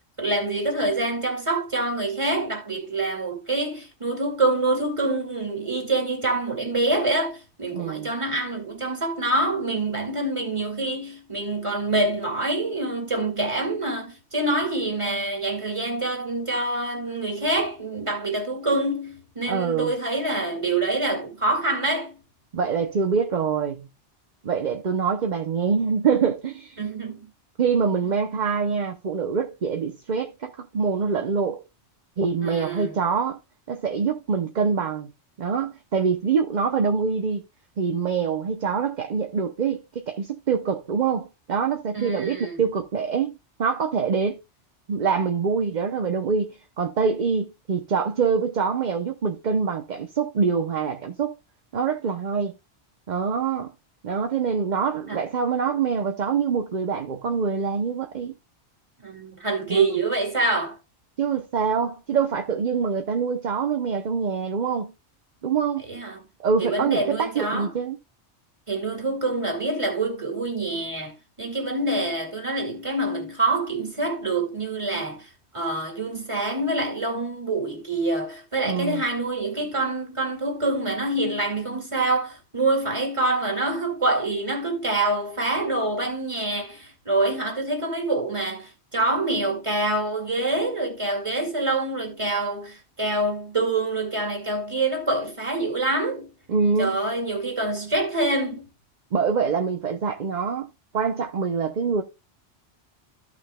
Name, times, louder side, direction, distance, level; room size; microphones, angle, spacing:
voice 1, 0.2-22.2 26.8-27.3 32.4-33.0 41.9-42.6 55.1-55.2 59.0-60.8 65.9-66.2 66.6-67.7 68.7-75.3 75.5-96.3 96.8-98.7, right 2 dB, 25° right, 2.2 m, -26 dB
voice 2, 7.7-8.1 19.5-19.9 22.5-23.9 24.4-26.8 27.6-31.6 32.2-33.4 33.7-35.1 35.4-37.4 37.8-44.4 44.9-51.3 51.7-52.5 53.1-53.7 54.0-58.3 59.7-59.8 61.2-64.9 65.4-65.8 66.4-68.0 78.6-79.0 96.5-97.0 99.1-102.0, right 6 dB, 45° right, 0.8 m, -25 dB
14.5 x 5.9 x 2.2 m
omnidirectional pair, 1.2 m